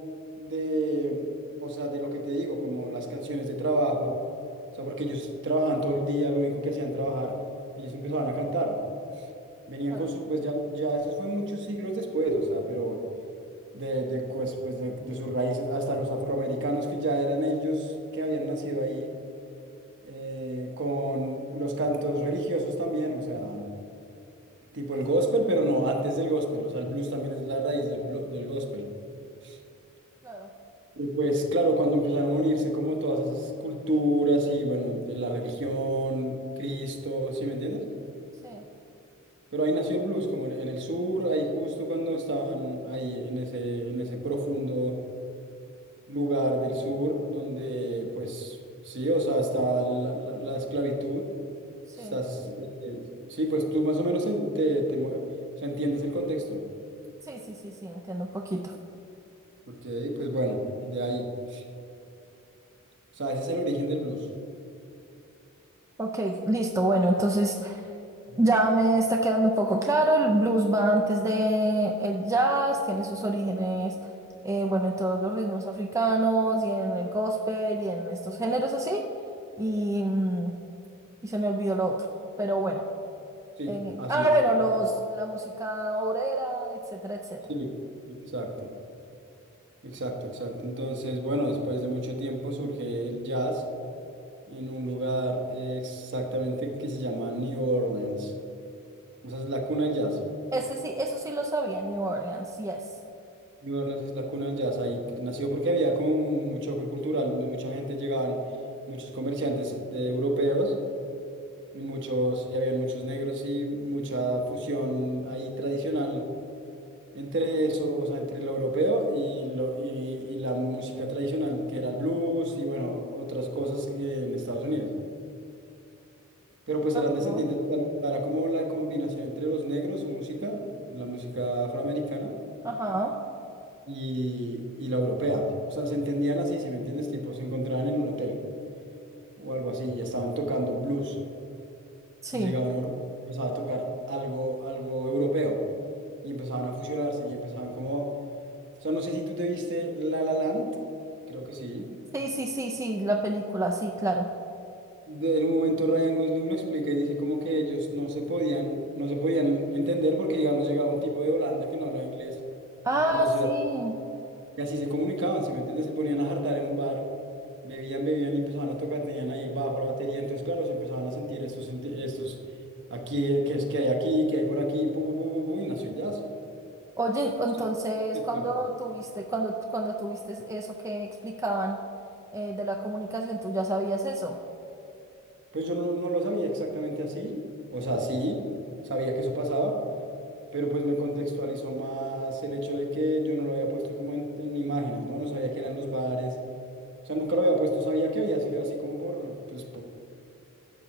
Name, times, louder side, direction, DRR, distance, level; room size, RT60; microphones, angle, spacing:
voice 1, 0.4-1.3 1.6-4.2 4.8-7.4 7.8-8.8 9.7-13.0 13.7-19.1 20.0-23.7 24.7-28.9 29.4-29.6 31.0-37.8 39.5-45.0 46.1-48.6 48.8-51.3 52.0-55.2 55.6-56.6 59.7-61.6 63.2-64.3 68.3-68.5 83.6-84.3 87.5-87.7 88.1-88.7 89.8-93.6 94.5-98.3 99.2-100.2 103.6-108.4 108.9-110.8 111.7-116.2 117.1-124.9 126.7-132.3 133.9-138.4 139.4-141.2 142.3-142.9 143.3-145.6 146.2-148.1 148.8-150.7 151.3-151.9 155.1-162.4 163.1-163.5 164.6-167.0 167.6-172.3 172.9-176.2 178.3-178.5 185.5-187.4 187.7-188.4 188.9-189.8 190.5-196.3 197.1-199.8, right 1 dB, 55° right, 3 dB, 1.0 m, -29 dB
voice 2, 57.2-58.7 66.0-67.8 68.4-74.0 74.4-79.1 79.6-80.5 81.2-82.1 82.4-82.8 83.7-87.4 100.5-102.8 127.2-127.4 132.6-133.2 142.2-142.5 152.1-154.3 162.8-163.9 177.0-181.8 182.3-184.4, right 1 dB, 15° right, 1 dB, 0.4 m, -27 dB
11.5 x 7.5 x 3.0 m, 2.8 s
head